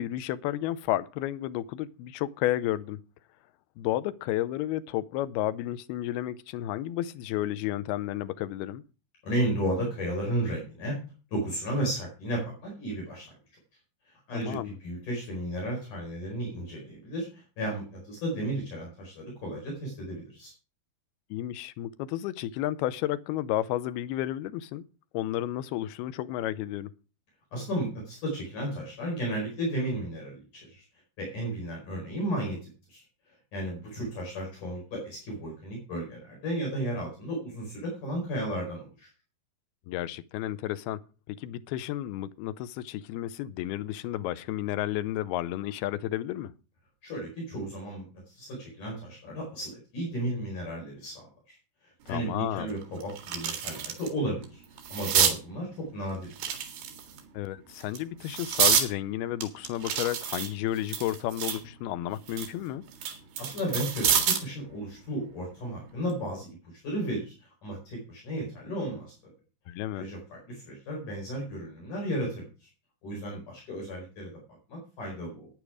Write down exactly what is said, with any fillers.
Yürüyüş yaparken farklı renk ve dokuda birçok kaya gördüm. Doğada kayaları ve toprağı daha bilinçli incelemek için hangi basit jeoloji yöntemlerine bakabilirim? Örneğin doğada kayaların rengine, dokusuna ve sertliğine bakmak iyi bir başlangıç olur. Ayrıca bir Tamam. büyüteçle mineral tanelerini inceleyebilir veya mıknatısla demir içeren taşları kolayca test edebiliriz. İyiymiş. Mıknatısla çekilen taşlar hakkında daha fazla bilgi verebilir misin? Onların nasıl oluştuğunu çok merak ediyorum. Aslında mıknatısla çekilen taşlar genellikle demir minerali içerir ve en bilinen örneği manyetittir. Yani bu tür taşlar çoğunlukla eski volkanik bölgelerde ya da yer altında uzun süre kalan kayalardan oluşur. Gerçekten enteresan. Peki bir taşın mıknatısla çekilmesi demir dışında başka minerallerin de varlığını işaret edebilir mi? Şöyle ki çoğu zaman mıknatısla çekilen taşlarda asıl etkiyi demir mineralleri sağlar. Yani nikel Tamam. ve kobalt gibi metaller de olabilir. Ama doğada bunlar çok nadir. Evet. Sence bir taşın sadece rengine ve dokusuna bakarak hangi jeolojik ortamda oluştuğunu anlamak mümkün mü? Aslında renk ve doku taşın oluştuğu ortam hakkında bazı ipuçları verir. Ama tek başına yeterli olmaz tabii. Öyle mi? Ayrıca farklı süreçler benzer görünümler yaratabilir. O yüzden başka özelliklere de bakmak faydalı olur.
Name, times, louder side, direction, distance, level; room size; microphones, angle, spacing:
voice 1, 0.0-3.0 3.8-8.8 14.3-14.7 21.3-24.8 25.1-26.9 39.9-41.0 41.3-46.5 52.1-52.7 57.3-62.8 69.7-70.1, left 13 dB, 85° left, 2.6 m, -32 dB
voice 2, 9.2-11.0 11.3-13.3 14.1-20.5 27.5-30.4 30.7-30.9 31.2-33.0 33.5-39.1 47.0-51.6 51.8-54.6 54.9-56.3 63.4-69.1 69.9-72.7 73.0-74.4 74.7-75.5, right 1 dB, 55° left, 6.0 m, -34 dB
sound 1, 52.1-52.2 52.7-54.1 54.4-55.4 56.3-57.2 57.8-58.9 59.4-61.7 62.1-64.5 65.9-66.1, right 8 dB, 75° right, 3.9 m, -28 dB
12.0 x 9.9 x 4.9 m
omnidirectional pair, 4.5 m